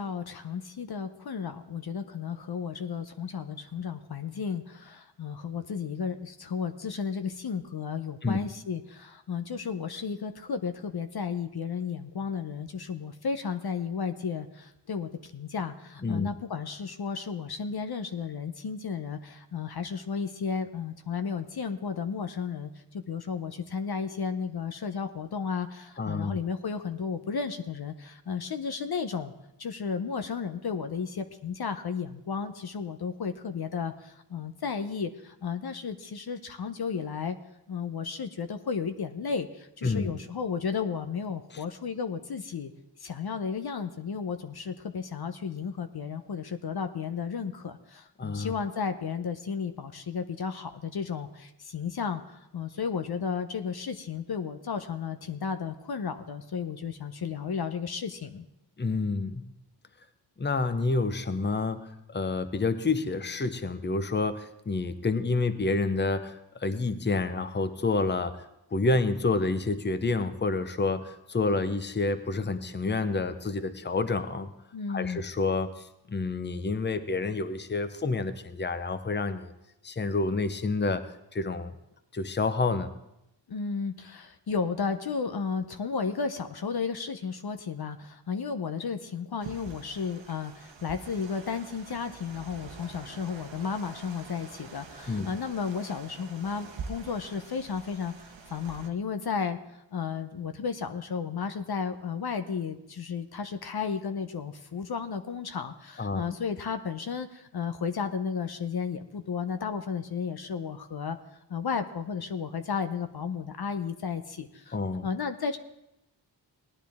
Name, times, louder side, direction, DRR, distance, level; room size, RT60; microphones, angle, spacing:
voice 1, 0.0-29.3 29.6-37.4 37.7-42.7 43.0-58.4 74.7-75.2 83.5-99.6 99.9-111.2 111.5-114.8 115.0-115.6, left 6 dB, 60° left, 8 dB, 0.8 m, -33 dB
voice 2, 26.0-26.4 39.8-40.1 41.5-41.6 48.2-48.5 58.8-59.4 60.4-66.3 66.6-68.5 68.7-74.5 74.9-79.5 79.8-81.1 81.3-81.7 82.1-82.9 95.1-95.3 106.0-106.2 114.7-115.0, left 3 dB, 25° left, 10 dB, 0.8 m, -28 dB
sound 1, 89.4-98.9, right 5 dB, 85° right, 1.1 m, -46 dB
18.0 x 9.9 x 3.5 m, 0.87 s
cardioid pair, 60°, 44 cm